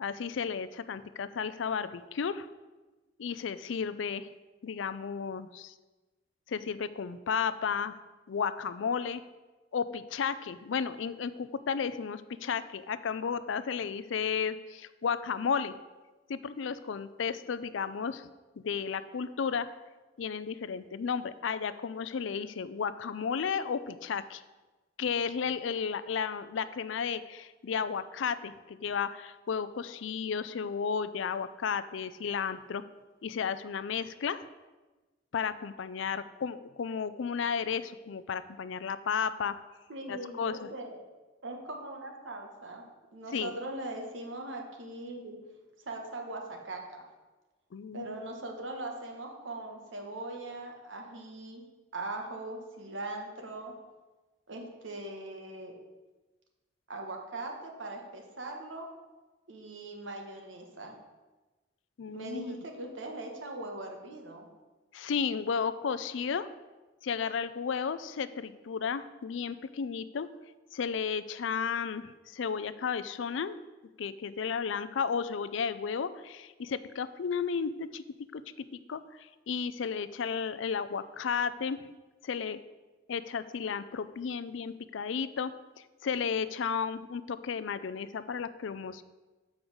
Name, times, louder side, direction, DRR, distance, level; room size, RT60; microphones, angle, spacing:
voice 1, 0.0-2.5 3.2-4.3 4.6-5.7 6.5-8.0 8.3-9.2 9.7-15.8 16.3-18.3 18.6-19.7 20.2-24.4 25.0-32.8 33.2-34.4 35.3-39.6 40.1-40.7 43.3-43.5 47.7-48.2 62.0-62.5 64.9-66.5 67.0-70.3 70.7-73.6 74.0-78.0 78.3-81.8 82.2-82.6 83.1-85.5 86.0-89.0, left 6 dB, 75° left, 14 dB, 0.4 m, -33 dB
voice 2, 39.9-41.0 41.4-42.8 43.1-45.4 45.8-47.0 47.9-51.6 51.9-53.7 54.5-55.7 56.9-58.9 59.5-60.9 62.1-64.5, right 2 dB, 80° right, 2 dB, 1.4 m, -40 dB
7.0 x 5.1 x 6.1 m, 1.2 s
head